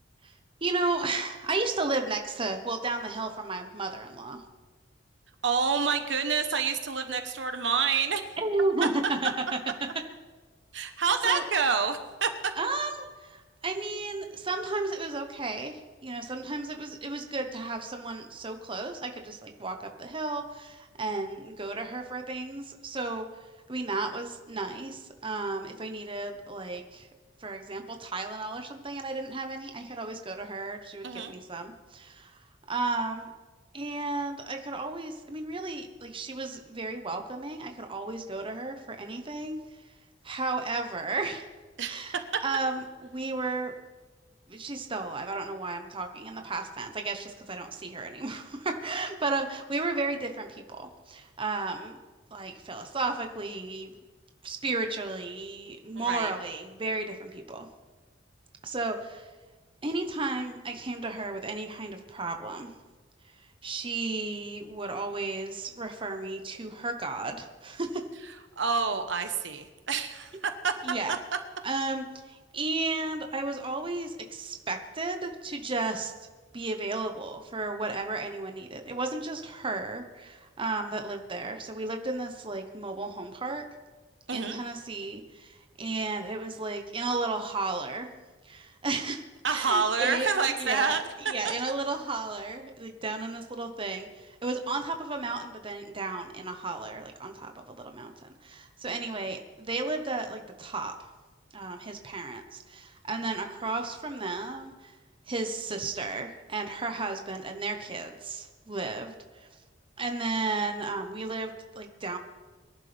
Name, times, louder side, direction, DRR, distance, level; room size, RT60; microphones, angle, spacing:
voice 1, 0.6-4.4 8.4-9.3 11.2-11.4 12.6-23.2 23.7-27.1 27.4-32.4 32.7-33.3 33.7-39.6 40.2-41.5 41.9-42.2 42.4-43.7 44.5-52.0 52.3-53.9 54.4-57.7 58.6-59.3 59.8-62.7 63.6-68.0 70.8-71.1 71.6-76.1 76.5-83.6 84.3-88.1 88.5-90.3 90.6-91.0 91.3-97.5 97.8-100.9 101.5-104.9 105.3-109.5 110.0-112.2, right 3 dB, 30° right, 5 dB, 1.0 m, -33 dB
voice 2, 5.4-8.2 10.7-12.3 31.0-31.3 41.8-42.0 56.0-56.3 68.6-70.7 84.3-84.6 89.4-91.0, right 5 dB, 80° right, 8 dB, 1.1 m, -27 dB
22.5 x 11.0 x 3.4 m, 1.3 s
head